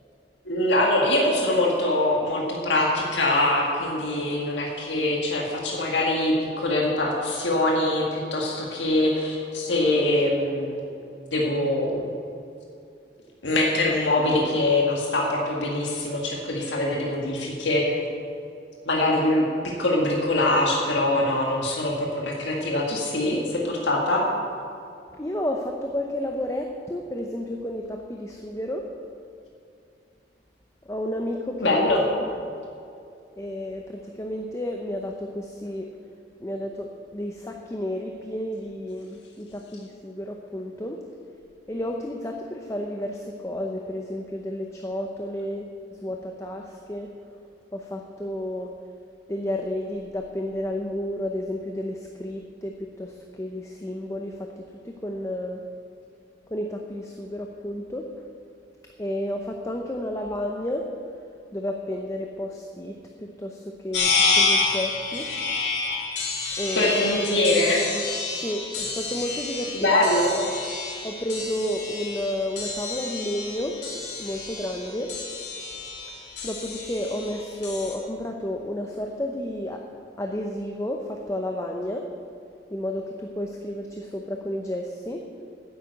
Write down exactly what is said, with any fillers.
Mhmm, allora io sono molto molto pratica, quindi non è che cioè faccio magari piccole riparazioni piuttosto che se, mhmm, devo mettere un mobile che non sta proprio benissimo, cerco di fare delle modifiche, magari un piccolo bricolage, però no, non sono proprio una creativa. Tu sì? Sei portata? Io ho fatto qualche lavoretto, per esempio con i tappi di sughero. Ho un amico che li Bello. fa e praticamente mi ha dato questi, mi ha dato dei sacchi neri pieni di, di tappi di sughero appunto e li ho utilizzati per fare diverse cose, per esempio delle ciotole, svuotatasche, ho fatto degli arredi da appendere al muro, ad esempio delle scritte piuttosto che dei simboli fatti tutti con, eh, con i tappi di sughero appunto. E ho fatto anche una lavagna dove appendere post-it piuttosto che piccoli oggetti. E Per piacere? sì, è stato molto divertente. Bello. Ho preso un- una tavola di legno molto grande, dopodiché ho messo, ho comprato una sorta di a- adesivo fatto a lavagna, in modo che tu puoi scriverci sopra con i gessi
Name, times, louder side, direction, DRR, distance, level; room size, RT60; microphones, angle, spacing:
voice 1, 0.5-10.9 11.3-12.1 13.4-17.9 18.9-24.2 31.6-32.0 66.8-67.9 69.7-70.3, left 1 dB, 90° left, -2 dB, 1.8 m, -23 dB
voice 2, 25.1-28.9 30.9-31.8 32.1-32.3 33.4-35.9 36.4-41.0 41.7-47.1 47.7-48.7 49.3-55.6 56.5-58.1 59.0-60.9 61.5-65.3 66.6-66.9 68.3-69.9 70.3-70.5 71.0-73.8 74.2-75.1 76.2-79.8 80.2-82.1 82.7-85.2, left 1 dB, 15° left, 2 dB, 0.7 m, -31 dB
sound 1, 63.9-77.9, left 4 dB, 70° left, 2.3 m, -29 dB
9.9 x 8.8 x 8.0 m, 2.6 s
head